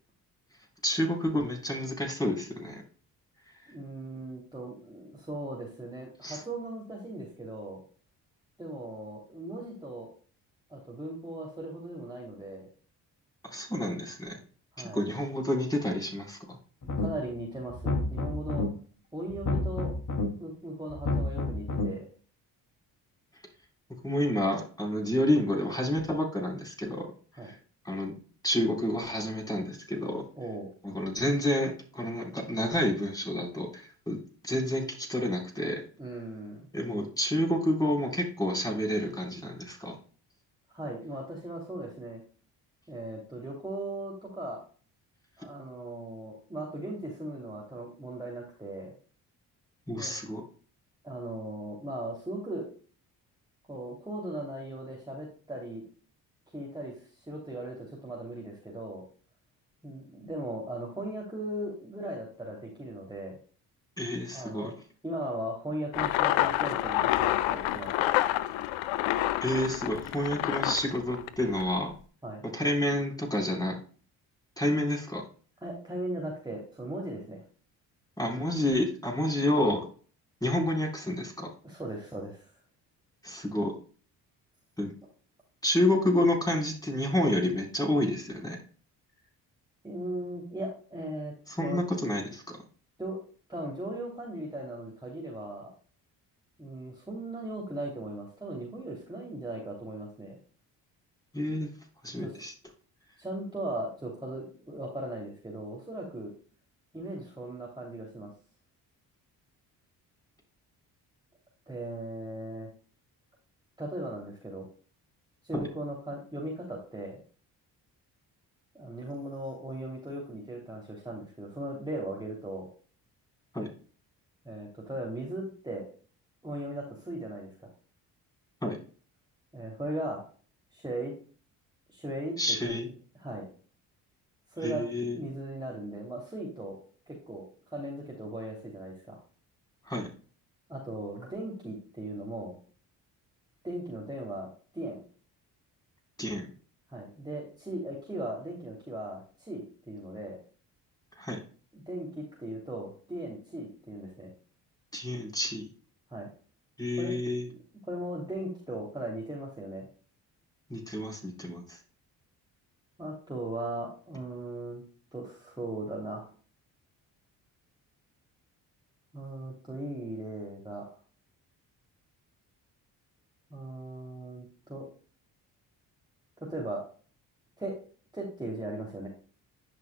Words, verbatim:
中国語めっちゃ難しそうですよね。うーんと、そうですね。発音が難しいんですけど、でも、文字と、あと文法はそれほどでもないので、あ、そうなんですね。結構日はい。本語と似てたりしますか？かなり似てます。日本語の音読みとむ向こうの発音がよく似てて、僕も今、あの、ジオリンゴでも始めたばっかなんですけど、はい。あの、中国語始めたんですけど、おお、この全然、このなんか長い文章だと全然聞き取れなくて、うーん。でも中国語も結構喋れる感じなんですか？はい。まあ、私はそうですね。えっと、旅行とか、あのーまあ、あと現地に住むのは多分問題なくて、お、ですごあのーまあ、すごく、こう、高度な内容で喋ったり、聞いたりしろと言われるとちょっとまだ無理ですけど、んでも、あの、翻訳ぐらいだったらできるので、い。えー、すごい。あの、今は翻訳の仕事をしてるということでですね、えー、すごい。翻訳の仕事ってのは、はい。対面とかじゃない、対面ですか？あ、対面じゃなくて、その文字ですね。あ、文字、あ、文字を日本語に訳すんですか？そうです、そうです。すごい。で中国語の漢字って日本よりめっちゃ多いですよね。うーん、いや、えーっと、そんなことないですか？じょ多分常用漢字みたいなのに限れば、うん、そんなに多くないと思います。多分日本より少ないんじゃないかと思いますね。えー、初めて知った。ちゃんとはちょっと数わからないんですけど、おそらくイメージそんな感じがします。で、例えばなんですけど、中国はい。語のか読み方って、あの日本語の音読みとよく似てるって話をしたんですけど、その例を挙げると、はい。えーと、例えば水って音読みだと水じゃないですか。はい。えーこれが、水、水ってしゅい、はい。そえれがー、水になるんで、まあ、水と結構関連づけて覚えやすいじゃないですか。はい。あと、電気っていうのも、電気の電は電。げはい。で、地、え気は、電気の気は地っていうので、はい。電気っていうと、電気っていうんですね。天地。はい。えこれ、ー、これも電気とかなり似てますよね。似てます、似てます。あとは、うーんと、そうだな。うーんと、いい例が、うーんと、例えば、手、手っていう字ありますよね。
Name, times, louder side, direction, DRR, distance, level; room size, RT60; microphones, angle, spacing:
voice 1, 0.8-2.8 3.5-3.6 6.2-6.4 13.4-14.4 14.8-16.6 24.0-27.1 27.4-27.5 27.8-28.2 28.4-30.2 30.8-35.8 36.7-39.9 49.9-50.4 64.0-64.7 69.4-71.9 72.5-73.8 74.6-75.2 78.2-79.8 80.4-81.5 83.2-83.7 84.8-84.9 85.6-88.6 91.6-92.4 101.3-101.7 102.0-102.5 115.5-115.7 123.5-123.7 128.6-128.8 132.4-132.9 134.6-135.2 139.9-140.1 146.2-146.5 151.2-151.4 154.9-155.6 156.8-157.5 160.7-161.8, left 1 dB, 10° left, -1 dB, 4.2 m, -29 dB
voice 2, 3.7-7.8 8.6-10.1 10.7-12.7 14.7-15.0 17.0-18.7 19.1-19.9 20.4-22.0 27.3-27.5 30.4-30.7 36.0-36.7 40.7-42.2 42.9-44.6 45.4-48.9 50.0-50.2 51.0-52.7 53.7-55.8 56.5-57.0 57.3-59.0 59.8-63.4 64.3-64.8 65.0-68.1 72.2-72.4 75.6-77.4 81.6-82.5 89.8-91.3 91.6-91.8 93.0-93.2 93.5-95.7 96.6-100.4 102.2-102.4 103.2-106.3 106.9-108.3 111.7-112.7 113.8-114.7 115.4-117.2 118.7-122.7 124.4-125.9 126.4-127.5 129.5-130.2 130.7-131.1 131.9-132.8 133.1-133.5 134.5-136.8 137.1-139.2 140.7-142.5 143.6-144.5 144.7-145.0 146.9-150.4 151.7-154.3 156.1-156.3 157.0-157.2 157.5-157.6 157.9-159.9 163.0-164.8 165.1-166.3 169.1-170.9 173.5-174.9 176.4-176.8 177.6-177.8 178.1-179.1, right 1 dB, 10° right, -3 dB, 2.8 m, -38 dB
sound 1, 16.8-17.3 17.7-18.6 19.3-20.2 20.9-21.8, left 2 dB, 40° left, 2.4 m, -30 dB
sound 2, 65.9-71.8, left 15 dB, 75° left, 0.7 m, -28 dB
11.0 x 6.2 x 2.2 m, 0.40 s
hypercardioid pair, 55°, 45 cm